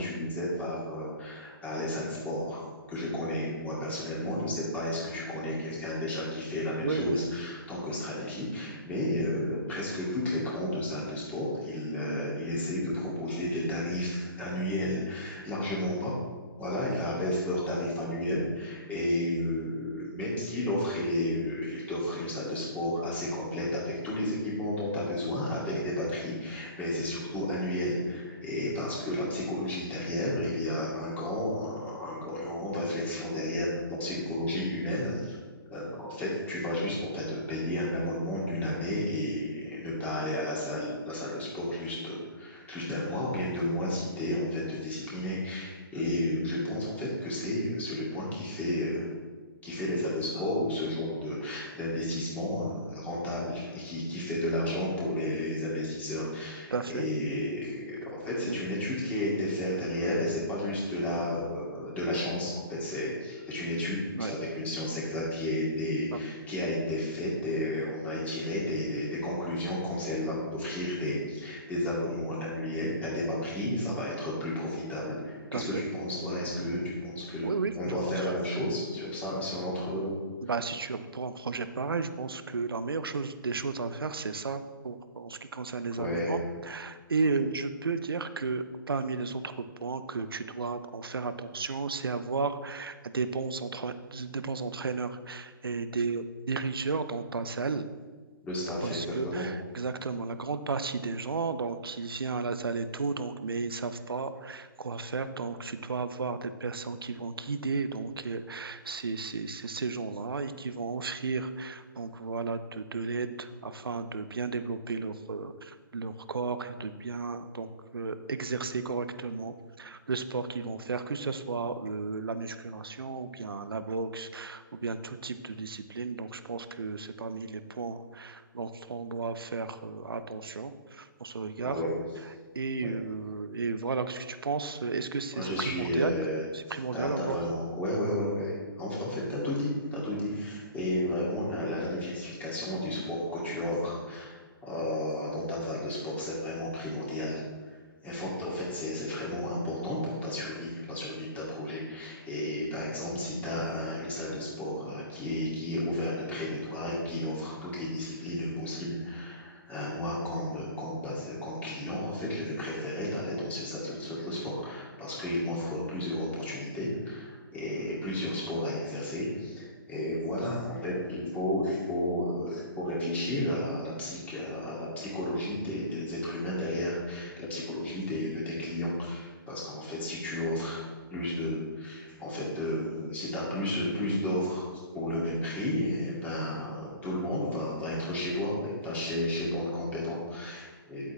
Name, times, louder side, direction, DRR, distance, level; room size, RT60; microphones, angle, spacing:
voice 1, 0.0-2.6 2.9-16.1 16.6-35.3 35.7-49.1 49.6-80.2 86.0-86.3 87.2-87.3 98.4-99.5 131.6-131.9 132.8-132.9 135.3-144.4 144.6-147.4 147.7-147.8 148.0-180.8 181.1-184.6 184.9-191.1, left 1 dB, 10° left, -6 dB, 2.4 m, -32 dB
voice 2, 6.8-7.2 56.7-57.1 58.4-58.6 64.2-64.3 75.5-75.8 76.7-76.8 77.4-78.0 80.5-86.4 86.7-97.9 98.8-117.7 117.9-130.7 131.0-131.8 132.6-136.2 136.7-137.4, right 4 dB, 75° right, 11 dB, 0.7 m, -33 dB
10.0 x 8.4 x 3.3 m, 1.4 s
figure-of-eight pair, 135°, 12 cm